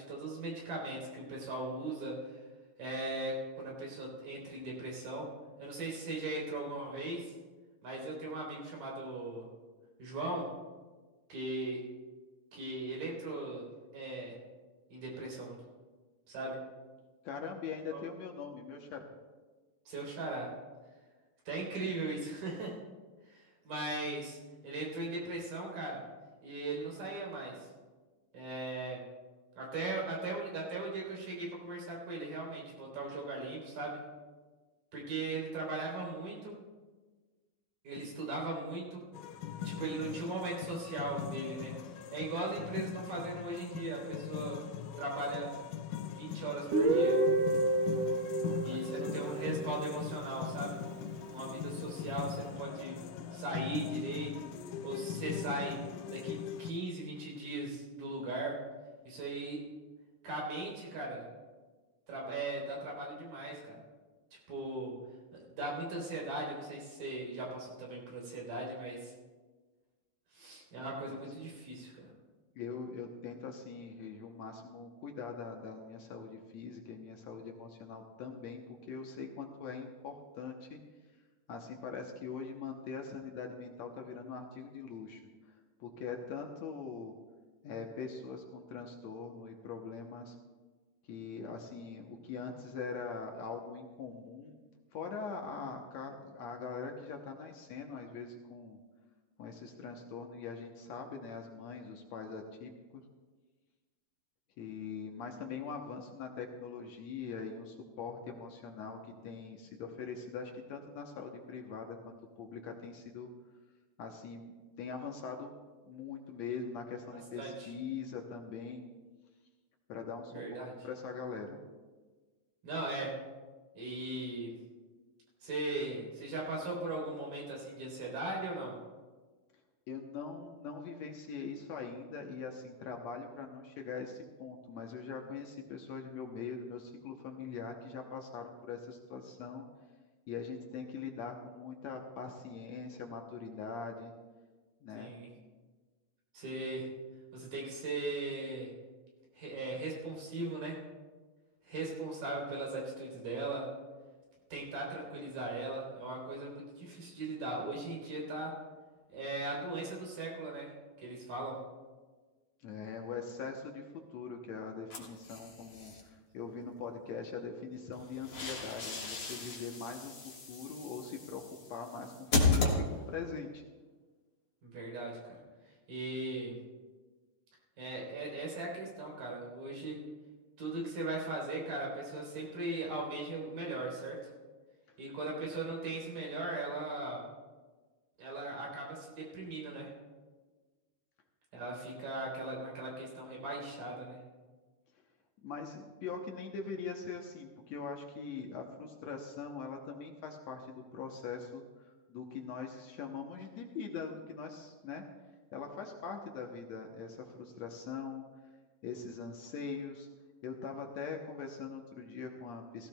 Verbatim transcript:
todos os medicamentos que o pessoal usa é, quando a pessoa entra em depressão. Eu não sei se você já entrou alguma vez, mas eu tenho um amigo chamado João, que, que ele entrou é, em depressão, sabe? Caramba, e ainda tem o meu nome, meu xará. Seu xará. Tá incrível isso. Mas ele entrou em depressão, cara, e ele não saía mais. É, até, até, o, até o dia que eu cheguei pra conversar com ele, realmente, botar o jogo a limpo, sabe? Porque ele trabalhava muito, ele estudava muito, tipo, ele não tinha um momento social dele, né? É igual as empresas estão fazendo hoje em dia, a pessoa trabalha vinte horas por dia e você não tem um respaldo emocional, sabe? Uma vida social, você não pode sair direito, ou se você sai daqui quinze, vinte dias do lugar, isso aí, com a mente, cara, tra- é, dá trabalho demais, cara. Tipo, dá muita ansiedade, eu não sei se você já passou também por ansiedade, mas é uma coisa muito difícil, cara. Eu, eu tento, assim, Regi, o máximo cuidar da, da minha saúde física e minha saúde emocional também, porque eu sei quanto é importante. Assim, parece que hoje manter a sanidade mental está virando um artigo de luxo, porque é tanto é, pessoas com transtorno e problemas que, assim, o que antes era algo incomum, fora a, ca- a galera que já está nascendo, às vezes, com, com esses transtornos, e a gente sabe, né, as mães, os pais atípicos, que, mas também um avanço na tecnologia e um suporte emocional que tem sido oferecido, acho que tanto na saúde privada quanto pública tem sido, assim, tem avançado muito mesmo na questão de Bastante. pesquisa também, para dar um suporte para Verdade. essa galera. Não, é. E você você já passou por algum momento assim de ansiedade ou não? Eu não, não vivenciei isso ainda e, assim, trabalho para não chegar a esse ponto, mas eu já conheci pessoas do meu meio, do meu ciclo familiar, que já passaram por essa situação e a gente tem que lidar com muita paciência, maturidade, né? Sim. Você, você tem que ser é, responsivo, né? Responsável pelas atitudes dela, tentar tranquilizar ela, é uma coisa muito difícil de lidar. Hoje em dia tá é a doença do século, né? Que eles falam. É o excesso de futuro, que é a definição, como eu vi no podcast, a definição de ansiedade, né? Você viver mais o futuro ou se preocupar mais com o futuro que com o presente. Verdade, cara. E é, é- essa é a questão, cara. Hoje, tudo que você vai fazer, cara, a pessoa sempre almeja o melhor, certo? E quando a pessoa não tem esse melhor, ela, ela acaba se deprimindo, né? Ela fica aquela, naquela questão rebaixada, né? Mas pior que nem deveria ser assim, porque eu acho que a frustração, ela também faz parte do processo do que nós chamamos de vida, do que nós, né? Ela faz parte da vida, essa frustração, esses anseios. Eu estava até conversando outro dia com a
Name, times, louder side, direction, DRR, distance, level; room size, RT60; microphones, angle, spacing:
voice 1, 0.0-2.4 2.8-5.3 5.6-7.3 7.8-9.5 10.0-10.5 11.3-11.8 12.5-13.7 13.9-14.4 14.9-15.6 16.3-16.6 17.9-18.0 19.9-20.5 21.5-22.7 23.3-24.4 24.6-26.0 26.4-27.7 28.3-29.0 29.6-34.0 34.9-36.6 37.8-39.0 39.6-41.7 42.1-44.6 45.0-45.6 46.0-47.2 48.6-50.8 51.3-53.0 53.3-54.5 54.8-55.8 56.1-58.6 59.1-59.6 60.2-61.3 62.1-63.8 64.5-65.0 65.5-69.1 70.3-72.1 117.4-117.7 120.3-120.7 122.6-123.2 123.8-124.5 125.4-128.8 145.0-145.3 146.3-146.9 147.3-148.7 149.3-150.8 151.6-153.7 154.5-158.6 159.1-160.7 161.0-161.6 174.6-175.4 175.9-176.5 177.8-180.0 180.6-184.2 185.0-187.2 188.2-189.9 191.5-194.2, right 2 dB, 90° right, -2 dB, 5.2 m, -38 dB
voice 2, 17.2-19.1 48.4-49.4 72.6-80.8 81.5-85.2 85.8-87.1 87.6-90.4 91.1-94.6 94.9-98.8 99.4-103.0 104.6-113.3 114.0-114.5 114.8-115.5 115.8-118.8 119.9-120.3 120.6-121.6 129.9-139.7 140.3-144.1 144.8-145.1 162.6-163.9 164.1-170.1 170.5-173.6 195.4-201.6 202.1-205.0 205.5-208.2 208.8-210.1 210.4-212.9, left 5 dB, 70° left, 3 dB, 1.8 m, -42 dB
sound 1, 39.1-56.7, left 9 dB, 85° left, 2.2 m, -41 dB
Guitar, 46.7-50.5, right 2 dB, 60° right, 2.2 m, -30 dB
sound 2, 164.9-166.0 167.9-173.3, left 3 dB, 40° left, 1.8 m, -34 dB
16.5 x 16.5 x 2.3 m, 1.3 s
omnidirectional pair, 3.8 m